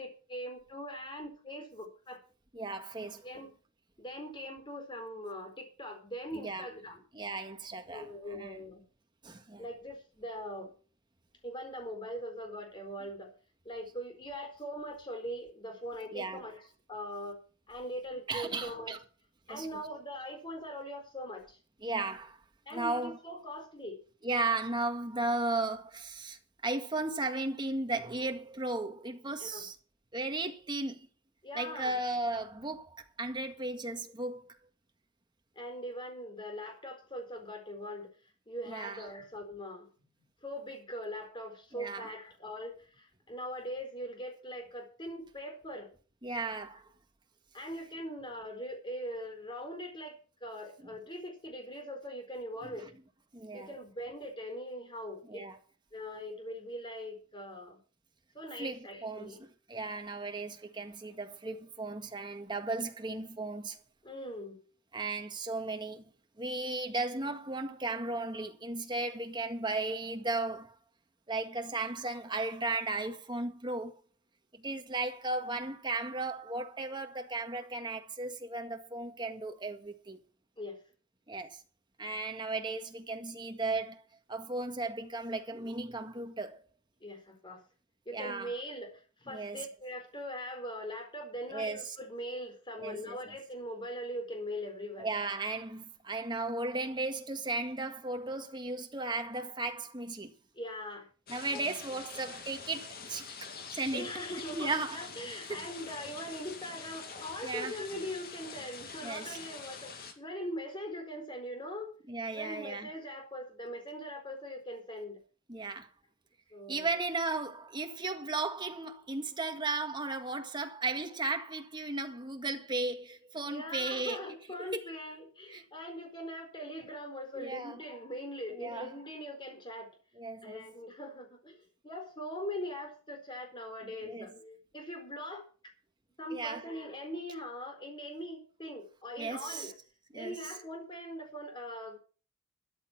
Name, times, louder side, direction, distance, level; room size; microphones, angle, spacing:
voice 1, 0.0-2.2 3.2-3.5 4.0-7.0 7.9-8.8 9.6-10.7 11.4-13.3 13.6-17.4 17.7-19.0 19.5-21.6 22.7-24.0 29.4-29.7 31.4-32.0 35.5-38.1 38.5-39.9 40.4-45.9 47.5-52.9 53.5-55.5 55.9-57.8 58.3-59.4 64.0-64.6 80.6-80.8 87.0-87.6 88.0-95.1 100.5-101.1 101.5-101.6 101.9-102.0 103.9-111.9 112.3-115.2 116.5-116.9 123.5-130.0 130.4-131.6 131.8-135.7 136.2-139.8 140.1-142.0, equal, 20° left, 4.5 m, -41 dB
voice 2, 2.5-3.3 6.3-6.7 7.1-8.6 9.2-9.6 16.1-16.4 18.3-19.0 19.5-19.8 21.8-22.4 22.7-23.2 24.2-29.8 30.1-31.1 31.6-34.5 38.7-39.1 41.7-42.1 46.2-46.9 52.6-52.7 53.3-53.7 55.3-55.6 58.6-63.8 64.9-66.1 66.4-70.8 71.3-74.0 74.5-80.2 81.3-81.6 82.0-84.0 84.3-86.6 88.1-88.5 89.3-89.7 91.5-92.0 92.8-93.2 95.0-100.3 101.3-104.1 104.5-105.0 105.5-105.7 107.4-107.8 109.0-109.4 112.1-112.9 115.5-115.9 116.7-124.2 124.7-124.8 125.5-125.6 127.4-127.8 128.6-128.9 130.2-130.6 134.0-134.3 136.3-136.6 139.2-139.7 140.1-140.5, right 2 dB, 20° right, 1.8 m, -35 dB
sound 1, 101.3-110.1, left 5 dB, 45° left, 2.5 m, -45 dB
13.5 x 10.0 x 6.0 m
head